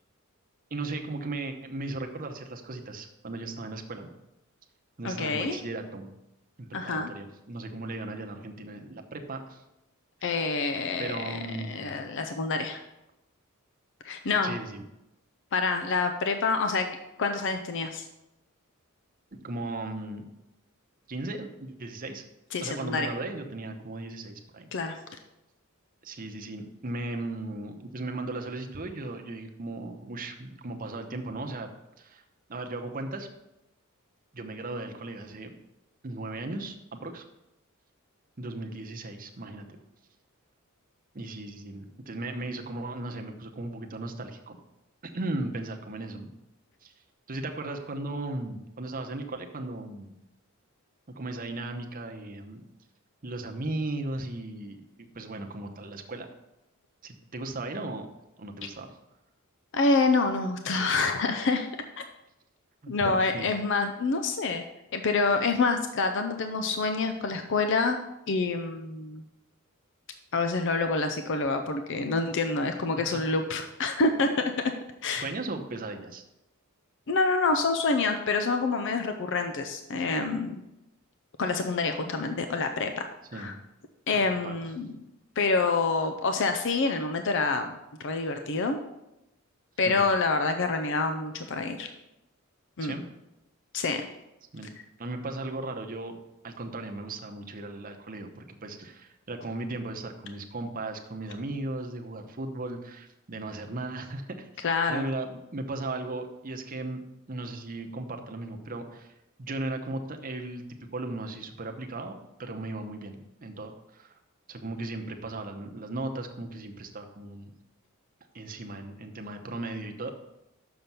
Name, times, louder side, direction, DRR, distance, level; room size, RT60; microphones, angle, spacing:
voice 1, 0.7-4.1 5.0-6.1 6.6-9.6 11.0-11.9 14.4-14.8 19.4-20.2 21.1-22.2 22.6-24.7 26.0-31.7 32.0-32.2 32.5-33.3 34.3-35.5 36.0-37.2 38.4-39.7 41.1-44.6 45.0-46.3 46.8-46.9 47.3-50.1 51.2-52.6 53.2-56.3 57.0-58.1 58.4-58.9 62.8-63.5 75.1-76.2 83.3-83.5 84.4-84.5 89.8-90.0 92.8-93.0 94.5-94.7 95.0-96.1 96.4-104.5 104.9-107.0 107.3-109.1 109.4-110.6 110.9-114.2 114.5-117.5 118.3-120.1, right 2 dB, 40° right, 4 dB, 0.8 m, -36 dB
voice 2, 5.0-5.6 6.7-7.1 10.2-11.4 11.7-12.8 14.0-14.6 15.5-18.1 22.5-23.1 24.7-25.0 58.6-58.7 59.7-61.7 62.9-64.6 64.9-68.0 68.3-69.2 70.3-74.3 75.0-75.3 77.1-80.6 81.4-82.9 83.3-83.6 84.1-84.9 85.4-88.8 89.8-91.9 92.8-92.9 93.7-94.1 104.6-105.1, left 3 dB, 55° left, 6 dB, 0.5 m, -27 dB
6.7 x 6.0 x 5.5 m, 0.91 s
head